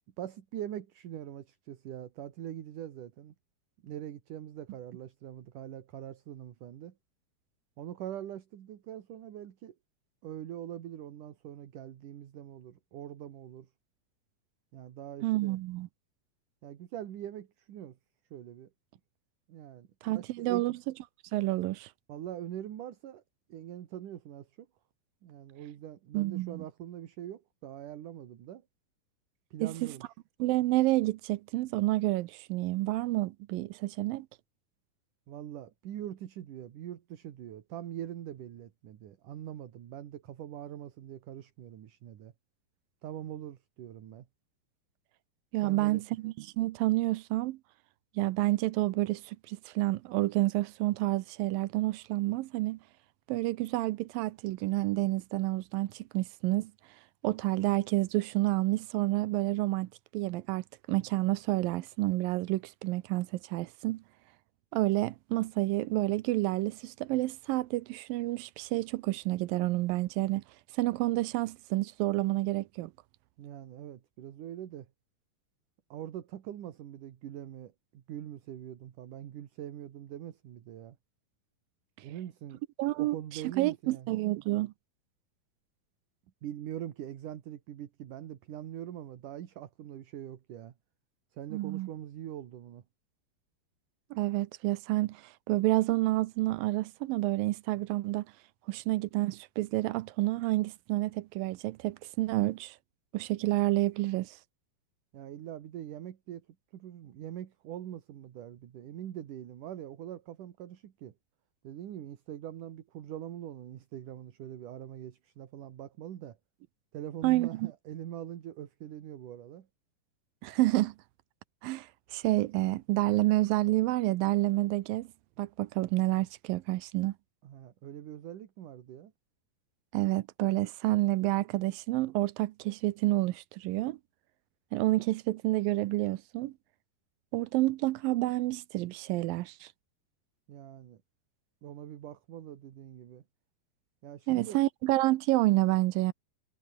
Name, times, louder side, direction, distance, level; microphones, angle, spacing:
voice 1, 0.2-3.3 3.8-6.9 7.8-9.7 10.2-13.7 14.7-15.6 16.6-18.0 18.3-18.7 19.5-20.7 22.1-23.2 23.5-24.7 25.2-28.6 29.5-30.1 35.3-42.3 43.0-44.3 45.6-46.0 73.4-74.9 75.9-81.0 82.0-82.6 82.9-84.2 86.4-90.7 91.3-92.8 105.1-106.4 106.7-111.1 111.6-116.4 116.9-119.7 127.4-129.1 140.5-141.0 141.6-143.2 144.0-144.6, right 11 dB, 65° right, 3.0 m, -43 dB
voice 2, 15.2-15.9 20.0-20.7 21.3-21.9 26.1-26.7 29.6-29.7 30.4-34.3 45.5-47.6 48.2-52.8 53.3-56.7 57.2-64.0 64.7-70.4 70.8-72.9 82.8-84.7 91.5-91.9 94.1-98.3 98.7-102.8 103.1-104.4 117.2-117.7 120.4-120.9 121.6-125.1 125.4-127.1 129.9-134.0 134.7-136.5 137.3-139.7 144.3-146.1, right 18 dB, 85° right, 2.4 m, -29 dB
omnidirectional pair, 4.2 m